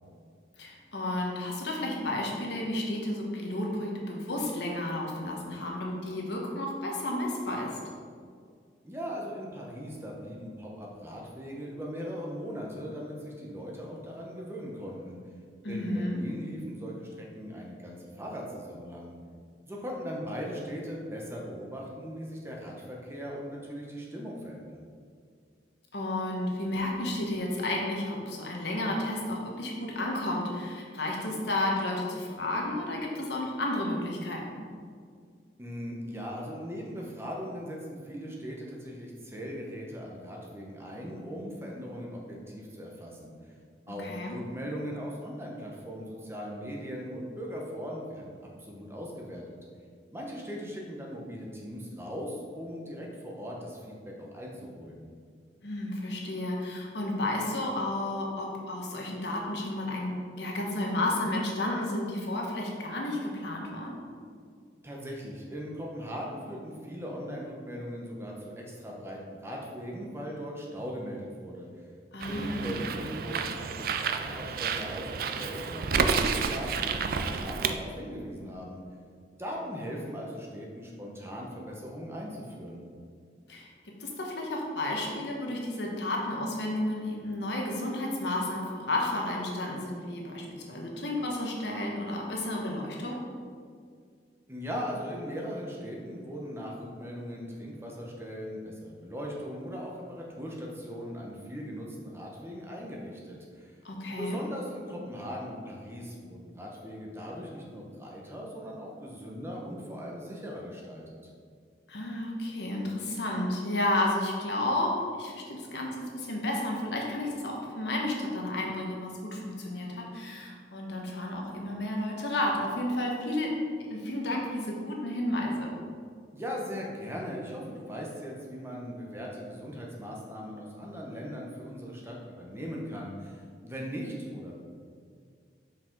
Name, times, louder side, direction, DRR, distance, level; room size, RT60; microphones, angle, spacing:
voice 1, 0.6-7.8 15.6-16.2 25.9-34.6 43.9-44.4 55.6-64.0 72.1-72.8 83.5-93.2 103.8-104.4 111.9-123.5 123.9-125.7, left 1 dB, 70° left, -1 dB, 1.2 m, -32 dB
voice 2, 8.8-15.2 15.7-19.1 19.7-24.8 35.6-37.8 38.0-43.5 43.9-49.6 50.1-55.0 64.8-71.9 72.3-78.8 79.3-82.8 94.5-103.8 104.1-111.2 126.3-134.6, equal, 15° right, -2 dB, 0.8 m, -39 dB
Bird, 72.2-77.7, right 5 dB, 50° right, 0.4 m, -30 dB
5.9 x 4.9 x 4.5 m, 2.1 s
head